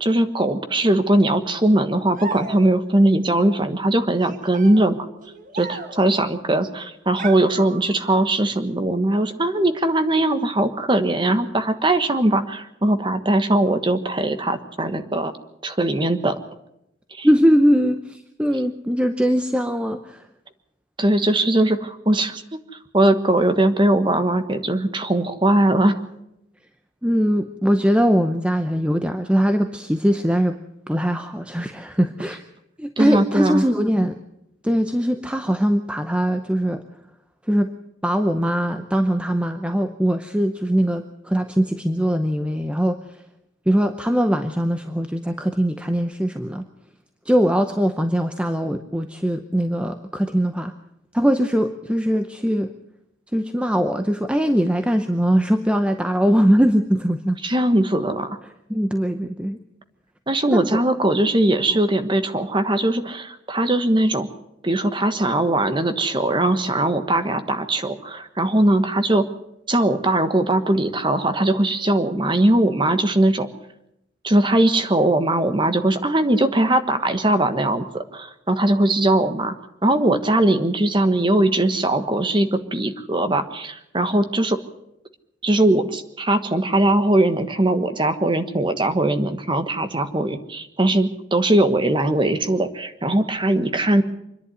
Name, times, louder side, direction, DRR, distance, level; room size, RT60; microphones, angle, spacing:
voice 1, 0.0-5.1 5.5-15.3 15.6-16.3 17.1-17.3 21.0-22.4 22.9-25.9 33.0-33.6 57.4-58.4 60.3-64.3 64.6-69.2 69.7-73.5 74.2-79.6 79.8-84.6 85.4-94.0, right 1 dB, 25° right, 9 dB, 1.4 m, -20 dB
sound 1, 2.1-3.0 4.2-6.2 7.2-8.3, right 4 dB, 40° right, 1.5 m, -36 dB
voice 2, 17.2-20.3 27.0-30.6 30.9-32.4 32.8-34.2 34.6-36.8 37.5-37.7 38.0-43.0 43.7-46.7 47.3-50.7 51.1-52.7 53.3-57.4 58.7-59.6 60.5-60.8 61.7-61.8, equal, 5° right, 7 dB, 0.7 m, -21 dB
25.5 x 11.0 x 9.7 m, 0.83 s
head